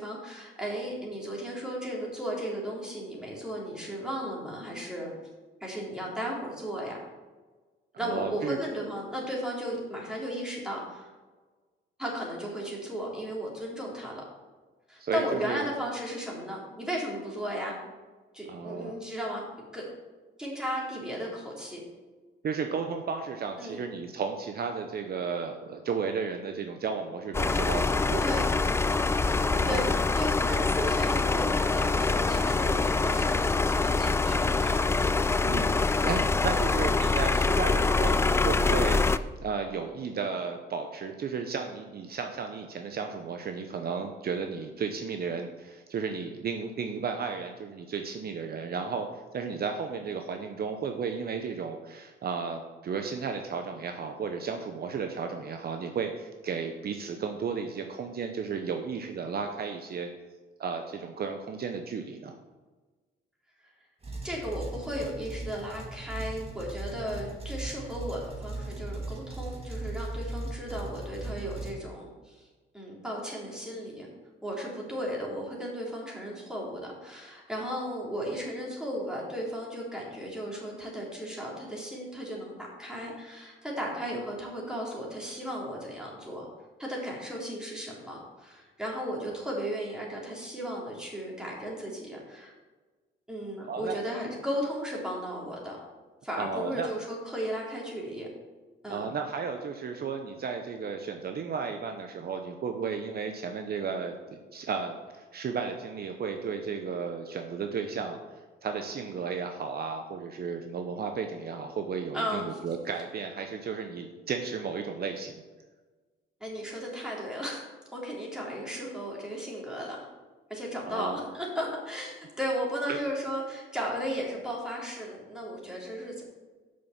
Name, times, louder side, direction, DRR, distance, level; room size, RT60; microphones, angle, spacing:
voice 1, 0.0-5.1 5.6-7.0 8.0-11.1 12.0-14.2 14.9-17.7 18.3-19.4 19.7-19.8 20.4-21.8 23.6-23.9 28.2-28.5 29.7-29.9 30.1-34.8 36.7-36.9 55.1-55.2 63.6-63.7 64.2-72.5 72.7-74.1 74.4-86.4 86.8-92.5 93.3-95.8 96.2-98.3 98.8-99.1 112.1-112.6 116.4-117.6 117.9-120.1 120.5-126.2, equal, 5° right, -4 dB, 3.2 m, -35 dB
voice 2, 8.0-8.6 15.0-15.7 18.5-18.9 22.4-28.2 29.5-29.9 35.4-39.0 39.4-49.1 49.3-60.1 60.6-62.4 93.7-94.0 96.4-96.9 98.9-104.2 104.5-108.2 108.6-115.4 120.8-121.2 122.9-123.0, right 5 dB, 50° right, 5 dB, 0.8 m, -34 dB
sound 1, 27.3-39.2, left 3 dB, 15° left, 0.3 m, -25 dB
sound 2, 64.0-71.7, right 2 dB, 30° right, 2.0 m, -38 dB
6.3 x 6.2 x 7.1 m, 1.3 s
cardioid pair, 90°, 20 cm